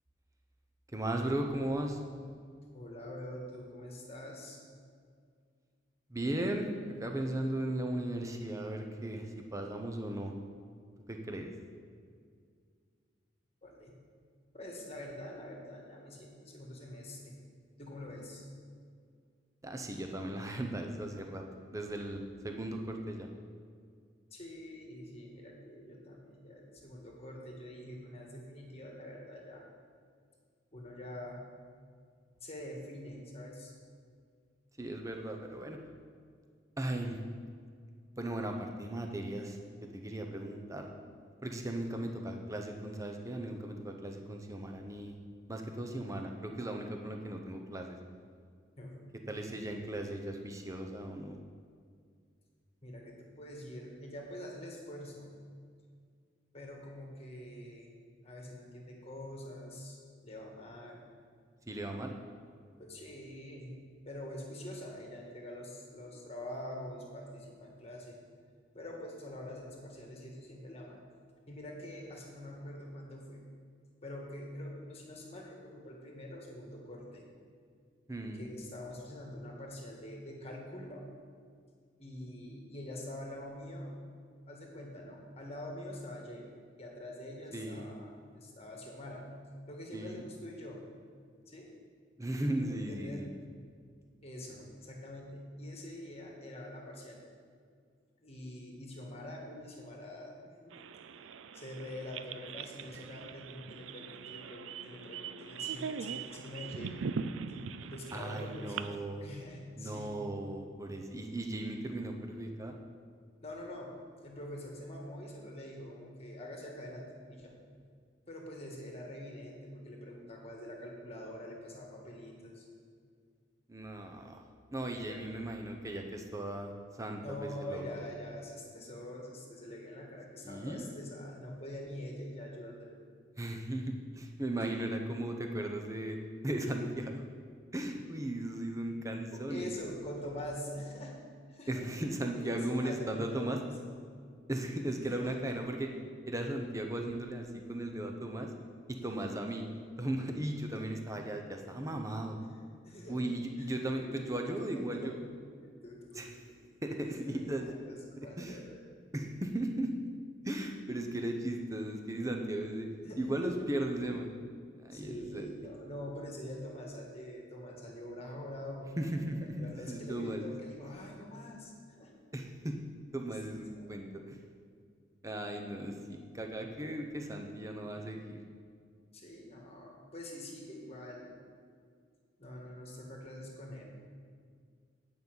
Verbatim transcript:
¿Qué más, bro? ¿Cómo vas? Hola, bro, ¿tú cómo estás? Bien, acá pensando en la universidad, a ver qué, si pasamos o no. ¿Tú qué crees? Vale. Pues la verdad, la verdad, ya me siento en segundo semestre. ¿Tú cómo lo ves? Ah, sí, yo también, la verdad, eso hace rato. Desde el segundo corte ya. Sí, sí, mira que yo también, ya el segundo corte, yo dije unas definitivas, la verdad, ya uno ya se define, ¿sabes? Sí, es verdad, pero bueno. Ay, bueno, bueno, aparte de materias, yo te quería preguntar. Porque es que a mí nunca me toca clase con, ¿sabes qué? A mí nunca me toca clase con Xiomara, ni más que todo Xiomara. Creo que es la única con la que no tengo clases. ¿Qué tal es ella en clase? ¿Ella es juiciosa o no? Mira que te puedo decir, ella pues hace el esfuerzo, pero como que a veces no entiende cosas, le va mal. ¿Sí le va mal? Pues sí, pero es juiciosa, ella entrega los, los trabajos, participa en clase, pero pues a la hora de hacer los parciales y eso siempre le da mal. Y mira que hace, no me acuerdo cuándo fue, pero que creo, no, si no estoy mal, creo que fue el primero o segundo corte, Hmm. que estábamos presentando una parcial de, de cálculo y, y ella estaba al lado mío, haz de cuenta, ¿no? Al lado mío estaba Jamie y atrás de ella Sí, estaba, estaba Xiomara. Lo que siempre sí. hacemos tú y yo, ¿sí? ¿Me hago Sí, sí, entender? sí. Eso, exactamente. Y ese día era la parcial. Y, y Xiomara, uy, Xiomara ujú, se relató re fácil, eso era pregúntele, pregúntele, pregúntele, pregúntele, encima, encima, encima de Jamie. Buscaba la Ay, respuesta. no. Sí. No, por eso. ¿Y, y Jamie terminó perjudicada? No, no, no. El profesor se mamó y solo le dijo como que hágase acá adelante y ya. Pero pues ese era re evidente porque le preguntaba cosas de la calculadora, le pasaba papelitos. No. No, y Jamie me imagino que ella que es toda santa, pues se No, ella, lo. ella se estresó, se, se- se le veía en la cara que estaba toda Sí. estresada, no podía ni ella y ya ayudándole. Me imagino, era como te acuerdas de, de Santiago. Uy, esos sí son canzones. Eso, con Tomás. Santiago Eso, molestando a Tomás. literalmente eso. Es, es que era una cadena porque era Santiago haciéndole así con el dedo a Tomás y Tomás a mí. Toma- y yo también estaba, ya, ya estaba mamado. Uy, y yo, y yo también, pues yo ayudo igual, yo. Sí, Santiago es un parcero. pero es que era chistoso, es que Santiago se- igual los pierdes, eh, man. Ay, el Sí, Santi. no, no, por ese día Tomás, sal- eh, Tomás salió bravo, bravo. La primera vez que lo vio, Tomás, como que le dijo, ¡ay, no más! Tomás es un Estresado. cuento. Ay, no, sí, caga que, que Santi ya no va a seguir. Sí, no, pues sí, sigue igual. No, no nos toca clases con él.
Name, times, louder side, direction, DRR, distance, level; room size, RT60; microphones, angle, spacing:
voice 1, 0.9-2.0 6.1-10.3 11.1-11.5 19.6-21.4 21.7-23.3 34.8-35.8 36.8-37.2 38.2-40.9 41.4-45.1 45.5-48.0 49.3-51.4 61.7-62.1 78.1-78.4 87.5-87.9 89.9-90.2 92.2-93.3 108.1-109.2 109.8-112.8 123.7-124.4 124.7-127.8 130.4-130.8 133.4-136.2 136.4-137.3 137.7-139.7 141.7-143.6 144.5-145.9 146.3-148.5 148.9-149.6 150.0-152.4 153.1-155.1 156.1-156.3 156.8-157.7 158.2-158.6 159.1-159.9 160.4-162.9 163.2-164.3 164.8-165.5 169.0-170.4 172.3-172.9 173.1-174.4 175.2-178.4, right 1 dB, 15° right, 3 dB, 0.8 m, -37 dB
voice 2, 2.7-4.6 13.6-13.9 14.5-17.3 17.8-18.4 24.3-29.6 30.7-31.4 32.4-33.8 48.8-49.0 52.8-55.3 56.5-57.9 58.2-61.1 62.8-63.8 64.0-68.2 68.7-71.0 71.5-73.4 74.0-77.2 78.3-81.0 82.0-83.9 84.5-86.5 86.8-89.2 89.7-90.8 91.5-91.7 92.6-93.3 94.2-97.2 98.2-100.8 101.5-107.0 107.8-110.2 113.4-113.9 114.2-117.0 117.3-117.6 118.3-122.7 125.1-125.3 127.2-133.0 134.5-134.6 139.3-141.1 141.5-141.9 142.3-143.9 144.9-145.3 149.0-149.3 152.8-153.8 154.4-155.1 155.6-156.5 157.0-157.3 157.6-158.8 163.0-163.5 164.9-168.9 169.6-172.1 173.1-173.3 173.8-174.0 179.1-181.3 182.4-183.8, left 1 dB, 30° left, 0 dB, 1.7 m, -45 dB
sound 1, 100.7-109.0, right 6 dB, 85° right, 0.4 m, -41 dB
9.6 x 5.5 x 7.9 m, 2.1 s
head